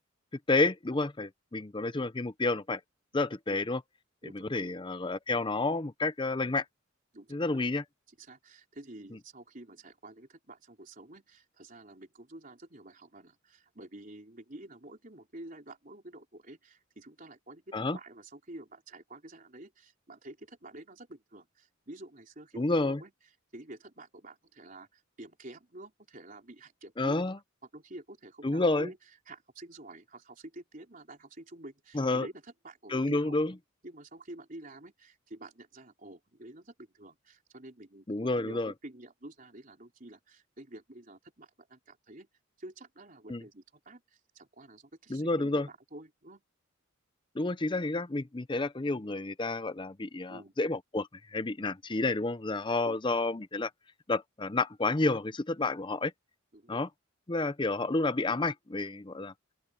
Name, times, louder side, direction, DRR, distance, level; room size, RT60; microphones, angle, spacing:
voice 1, 0.5-2.8 3.1-3.8 4.3-6.6 7.3-7.8 17.7-18.0 22.6-23.0 27.0-27.4 28.4-28.9 31.9-32.3 32.9-33.5 38.1-38.7 43.3-43.4 45.1-45.7 47.3-53.7 54.1-56.1 56.7-56.9 57.3-59.3, left 2 dB, 25° left, 0.6 m, -30 dB
voice 2, 7.1-7.8 8.1-23.1 23.5-27.2 27.7-29.0 29.3-33.4 33.8-42.3 42.6-46.4 50.3-50.5 52.8-53.0 56.5-56.8, right 1 dB, 40° right, 4.1 m, -49 dB
open air
head